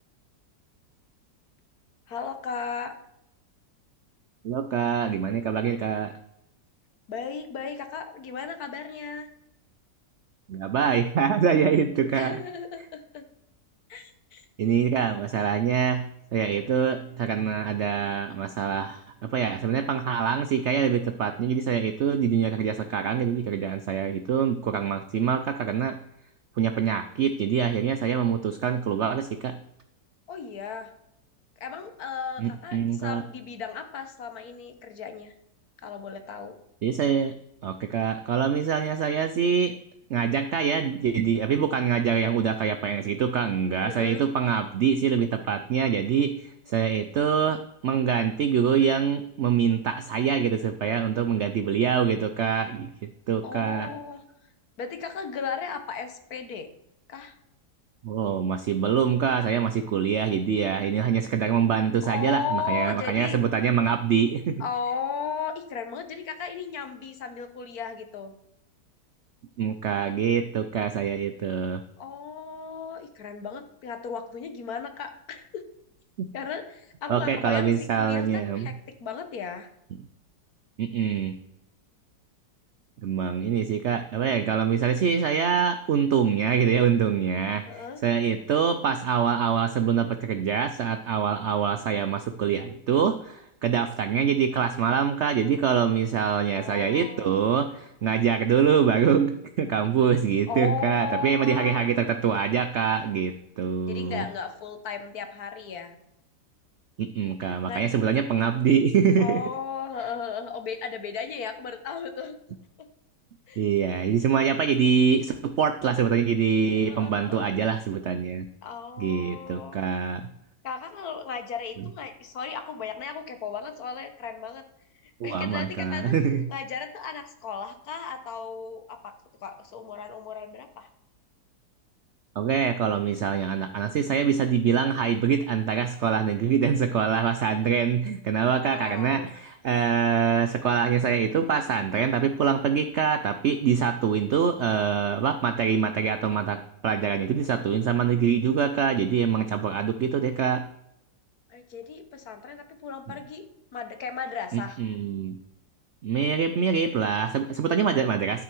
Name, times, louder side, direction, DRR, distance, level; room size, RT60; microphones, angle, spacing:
voice 1, 2.1-2.9 7.1-9.3 12.1-13.3 13.9-14.4 30.3-30.9 31.6-35.3 35.8-36.6 43.8-44.2 53.4-54.2 54.8-56.7 57.1-57.3 62.0-63.4 64.6-68.3 72.0-75.6 76.3-79.7 87.7-88.0 96.5-97.4 100.5-101.9 103.9-105.9 107.6-107.9 109.2-112.4 112.8-112.9 113.5-113.6 116.8-117.5 118.6-119.8 120.6-124.6 125.0-126.2 126.5-129.1 129.4-130.9 138.6-139.3 151.5-153.4 153.7-154.8, left 6 dB, 60° left, 9 dB, 1.5 m, -35 dB
voice 2, 4.4-6.1 10.5-12.4 14.6-16.1 16.3-26.0 26.6-29.6 32.4-33.2 36.8-37.3 37.6-39.7 40.1-46.4 46.7-52.9 53.3-53.9 58.0-64.6 69.6-71.8 77.1-78.7 80.8-81.3 83.0-104.2 107.0-109.4 113.6-118.4 119.0-120.2 125.2-126.4 132.4-150.6 154.5-155.4 156.0-158.4, right 7 dB, 80° right, 9 dB, 0.6 m, -25 dB
12.0 x 6.4 x 4.5 m, 0.80 s
omnidirectional pair, 1.9 m